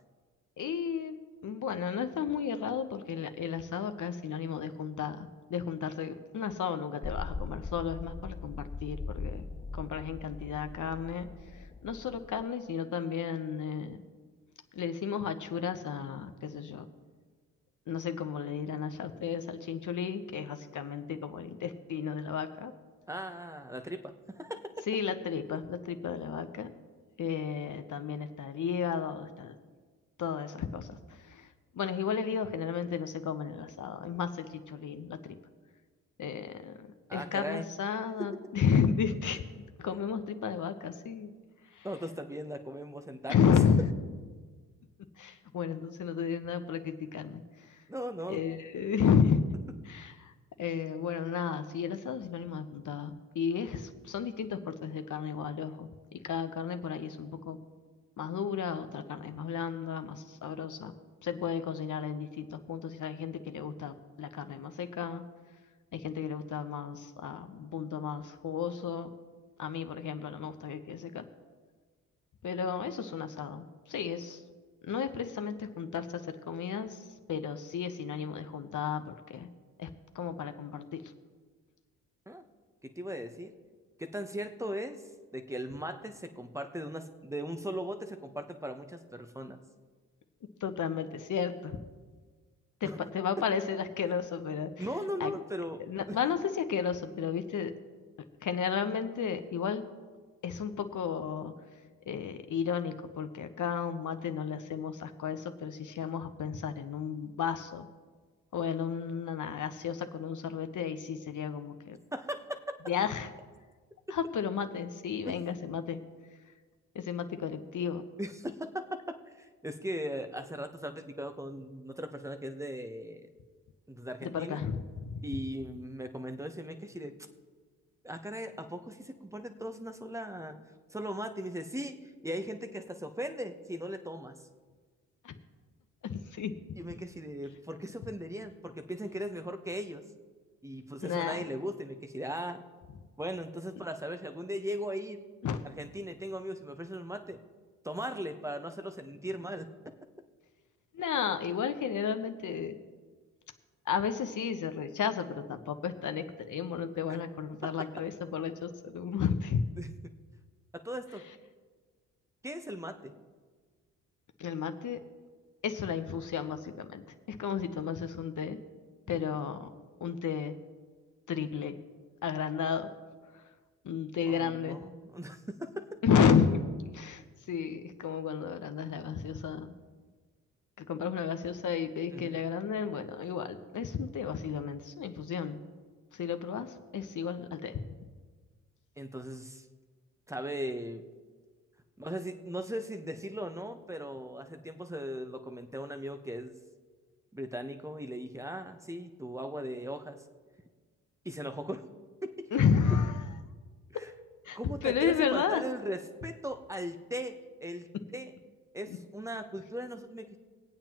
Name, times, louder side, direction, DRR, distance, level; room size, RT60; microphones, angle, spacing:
voice 1, 0.6-9.4 9.7-11.3 11.8-14.0 14.7-16.8 17.9-22.7 24.9-26.7 27.2-29.6 30.2-31.5 31.7-35.3 36.2-39.4 39.8-41.3 41.7-41.9 43.3-43.9 45.2-47.4 48.3-49.4 49.8-50.3 50.6-57.6 58.2-60.9 61.2-65.2 65.9-69.1 69.6-71.2 72.4-74.4 74.8-79.5 79.8-81.0 90.6-91.8 92.8-94.8 95.2-95.4 95.9-97.7 98.4-99.8 100.4-101.5 102.1-107.9 108.5-112.0 112.9-113.3 114.1-116.0 116.9-118.0 124.2-125.2 135.2-135.3 136.0-136.5 141.0-141.4 145.4-145.6 150.9-152.8 153.9-159.6 164.4-165.0 165.6-167.0 167.3-168.6 169.1-169.7 170.0-170.5 171.3-171.8 172.2-172.9 173.8-174.8 176.0-176.6 176.9-179.7 180.8-185.6 186.1-188.0 202.5-203.3 204.4-205.6 208.9-209.0, left 7 dB, 45° left, 8 dB, 1.0 m, -33 dB
sound 1, 7.0-12.4, left 4 dB, 15° left, 0.4 m, -40 dB
voice 2, 23.1-24.8 37.1-37.7 38.2-38.3 41.8-43.6 47.9-48.4 82.3-82.4 82.8-83.5 84.0-85.0 85.3-89.6 92.8-93.1 94.8-95.8 96.1-96.2 112.1-112.4 115.2-115.4 118.2-119.0 119.4-123.3 123.9-124.6 125.2-127.2 128.0-130.6 130.9-134.4 136.8-140.0 140.6-142.6 143.2-145.2 145.6-147.4 147.8-149.7 159.8-159.9 160.7-161.2 162.4-163.1 169.1-169.4 174.3-175.9 182.1-182.4 189.0-189.6 190.3-191.0 192.0-196.5 197.3-200.2 201.2-201.8 202.2-202.5 203.9-204.1 204.5-208.3 208.7-210.4, equal, 5° right, 8 dB, 1.1 m, -38 dB
23.5 x 8.8 x 3.0 m, 1.5 s
hypercardioid pair, 50°, 41 cm